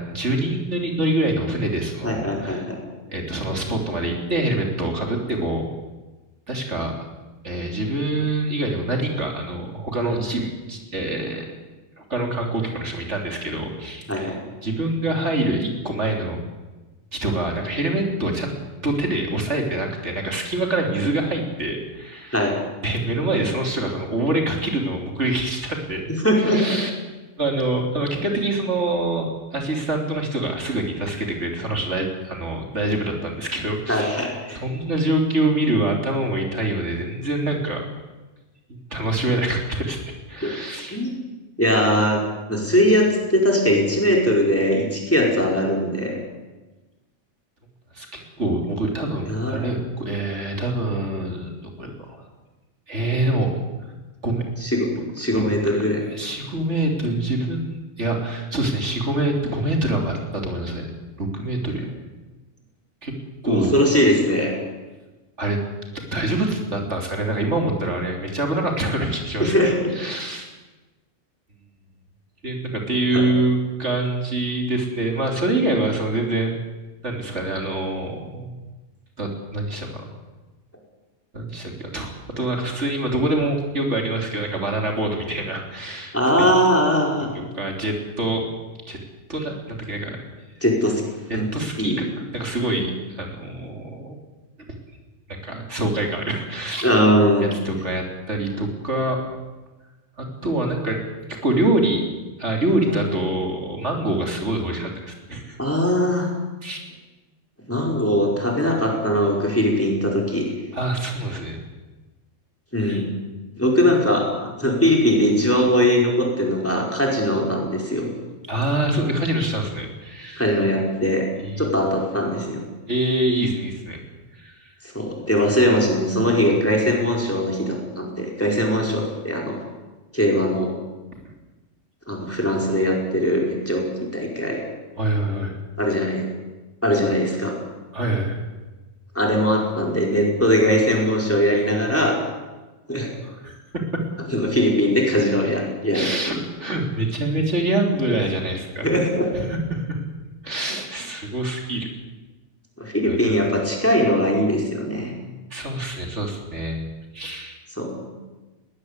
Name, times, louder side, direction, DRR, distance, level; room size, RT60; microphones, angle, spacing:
voice 1, 0.0-2.6 3.1-5.6 6.5-6.9 7.4-11.4 12.1-16.4 17.1-18.5 18.8-26.1 26.4-26.9 27.4-37.8 38.9-41.0 47.9-51.5 51.8-52.2 52.9-53.5 54.2-54.4 55.3-55.4 55.8-60.9 61.2-61.9 63.0-63.1 63.4-63.8 65.4-65.6 65.9-69.5 69.9-70.5 72.4-76.5 77.0-78.5 79.2-80.0 81.3-86.5 87.5-88.5 88.9-89.0 89.3-90.2 91.3-94.2 95.3-97.0 97.4-99.2 100.2-101.0 101.3-102.0 102.4-105.6 106.6-106.8 110.7-111.6 112.8-113.0 118.5-120.5 121.4-121.7 122.9-124.0 124.4-124.6 135.0-135.6 137.9-138.4 143.2-143.6 145.9-148.9 149.3-150.0 150.4-151.9 153.0-153.3 155.5-156.9 157.1-157.5, right 2 dB, 65° right, 2 dB, 3.9 m, -25 dB
voice 2, 2.0-2.8 10.0-10.2 14.1-14.4 22.3-22.5 26.2-26.8 33.9-34.6 40.4-40.5 40.9-41.1 41.6-42.2 42.5-46.2 49.3-49.5 54.6-54.9 55.2-56.0 63.4-64.5 69.4-69.9 73.1-73.2 86.1-87.3 90.6-91.0 91.3-91.5 91.8-92.0 92.7-92.9 96.8-97.5 102.9-103.0 105.6-106.3 107.7-110.4 112.7-113.1 113.6-118.1 120.4-121.2 121.6-122.6 124.8-129.6 130.1-130.7 132.1-134.6 135.8-136.2 136.8-137.5 139.1-142.2 142.9-143.1 144.3-146.1 148.8-149.3 152.8-155.1 157.8-158.1, equal, 10° left, -1 dB, 4.9 m, -20 dB
21.5 x 19.5 x 8.3 m, 1.2 s
omnidirectional pair, 1.3 m